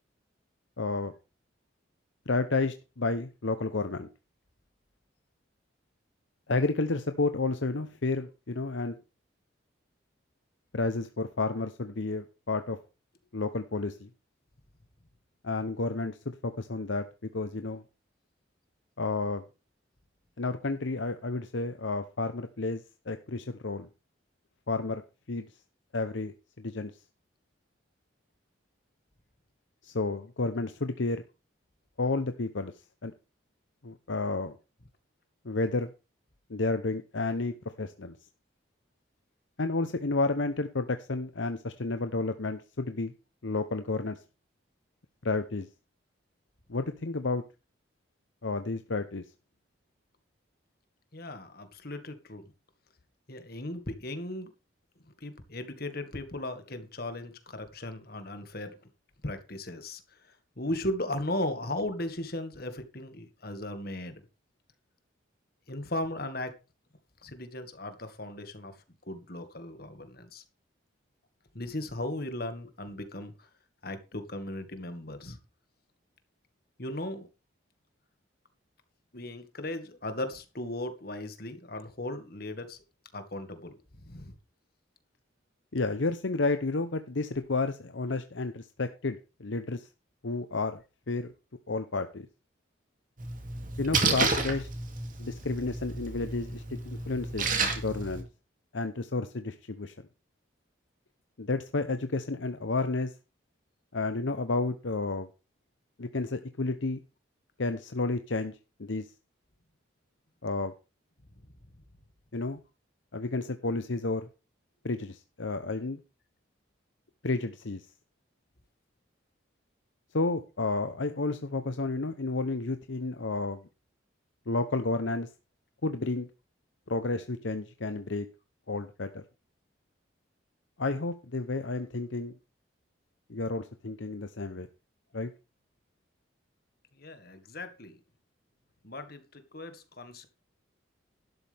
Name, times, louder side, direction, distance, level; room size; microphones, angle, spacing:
voice 1, 0.8-1.1 2.3-4.1 6.5-9.0 10.7-12.8 13.3-14.1 15.4-17.0 17.3-17.8 19.0-19.4 20.4-23.9 24.7-25.0 25.3-25.5 25.9-26.9 29.8-31.2 32.0-32.7 33.0-33.1 33.8-34.5 35.4-35.9 36.5-38.2 39.6-43.1 43.4-44.2 45.2-45.7 46.7-47.4 48.4-49.2 85.7-89.9 90.2-90.8 91.1-91.3 91.7-92.3 93.8-94.7 95.2-97.5 97.7-98.2 98.7-99.9 101.4-103.1 103.9-105.3 106.0-107.0 107.6-109.1 110.4-110.7 112.3-112.6 113.1-114.3 114.8-116.0 117.2-117.8 120.1-123.6 124.5-125.3 125.8-126.3 126.9-128.3 128.7-129.2 130.8-132.3 133.3-134.7 135.1-135.3, left 3 dB, 70° left, 0.9 m, -31 dB
voice 2, 51.1-52.4 53.3-54.5 55.2-58.8 59.2-64.2 65.7-66.5 67.2-68.7 69.1-70.4 71.5-73.5 73.8-75.4 76.8-77.3 79.1-82.8 83.1-84.3 137.0-138.0 138.8-140.3, left 1 dB, 50° left, 1.9 m, -37 dB
Splash splatter, 93.2-98.2, right 3 dB, 40° right, 2.7 m, -31 dB
12.0 x 11.5 x 3.5 m
head